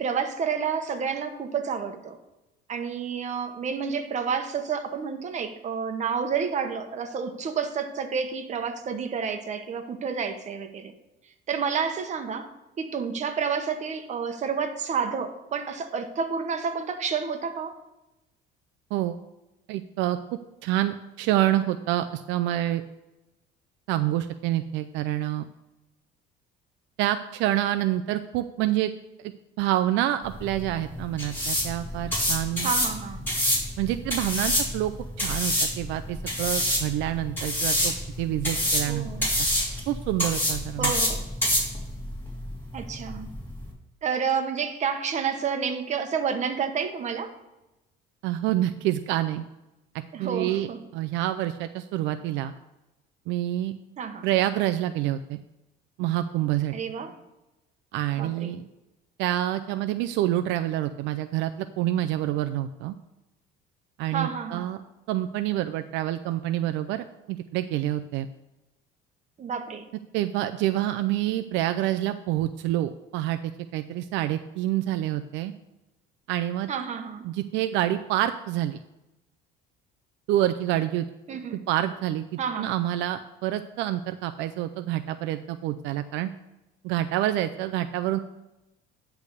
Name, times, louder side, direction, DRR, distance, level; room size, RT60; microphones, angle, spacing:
voice 1, 0.0-2.2 2.7-10.9 11.5-12.5 12.8-17.8 32.6-33.2 38.9-39.3 40.8-41.3 42.7-43.3 44.0-47.3 50.1-50.8 54.0-54.3 56.7-57.2 58.2-58.5 64.1-64.7 69.4-69.9 76.7-77.3 81.3-81.6 82.4-82.7, right 6 dB, 40° right, 6 dB, 1.0 m, -30 dB
voice 2, 19.7-20.2 20.6-22.8 23.9-25.5 27.0-28.9 29.2-29.3 29.6-32.7 33.8-34.9 35.2-39.5 39.9-40.9 48.2-49.4 50.2-52.5 53.3-53.7 54.2-55.4 56.0-56.7 57.9-58.7 59.2-61.5 61.8-62.9 64.0-64.8 65.1-68.3 70.1-75.5 76.3-76.7 77.2-78.8 80.3-81.1 81.7-82.2 82.6-86.3 86.8-88.2, right 13 dB, 75° right, 9 dB, 0.4 m, -27 dB
sound 1, 30.2-43.7, equal, 10° left, 3.0 m, -28 dB
10.5 x 3.5 x 6.7 m, 0.97 s
cardioid pair, 120°, 19 cm